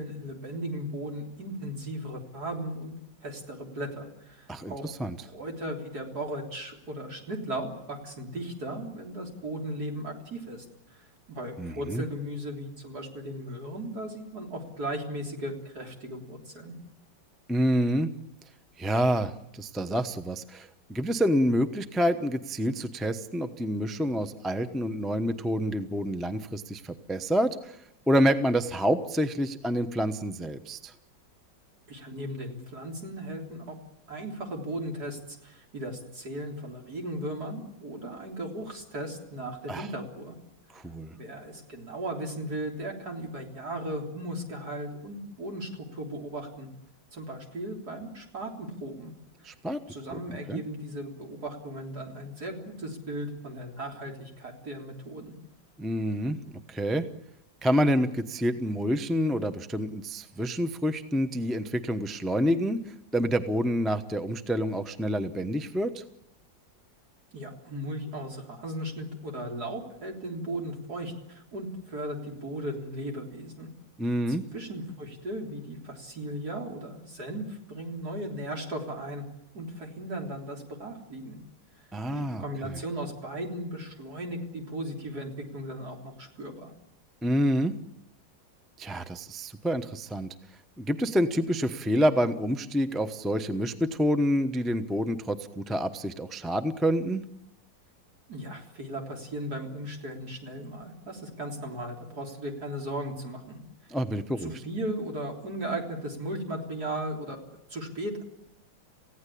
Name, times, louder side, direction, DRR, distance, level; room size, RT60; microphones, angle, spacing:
voice 1, 0.0-2.9 3.2-4.9 5.2-10.6 10.9-16.7 31.9-33.8 34.1-40.3 41.1-46.7 47.1-49.1 49.9-55.3 67.3-73.7 74.3-79.2 79.5-81.4 82.1-86.7 98.3-103.6 104.4-107.4 107.7-108.3, right 1 dB, 55° right, 1 dB, 4.1 m, -36 dB
voice 2, 4.5-5.2 11.6-12.0 17.5-18.1 18.8-27.8 28.1-30.9 39.7-39.9 40.8-41.1 49.4-49.8 50.1-50.2 50.5-50.6 55.8-56.4 56.7-57.1 57.6-62.8 63.1-66.0 74.0-74.4 81.9-82.4 87.2-87.7 88.8-90.3 90.8-97.2 103.9-104.5, equal, ahead, 9 dB, 0.6 m, -27 dB
28.0 x 16.5 x 8.5 m, 0.81 s
omnidirectional pair, 2.0 m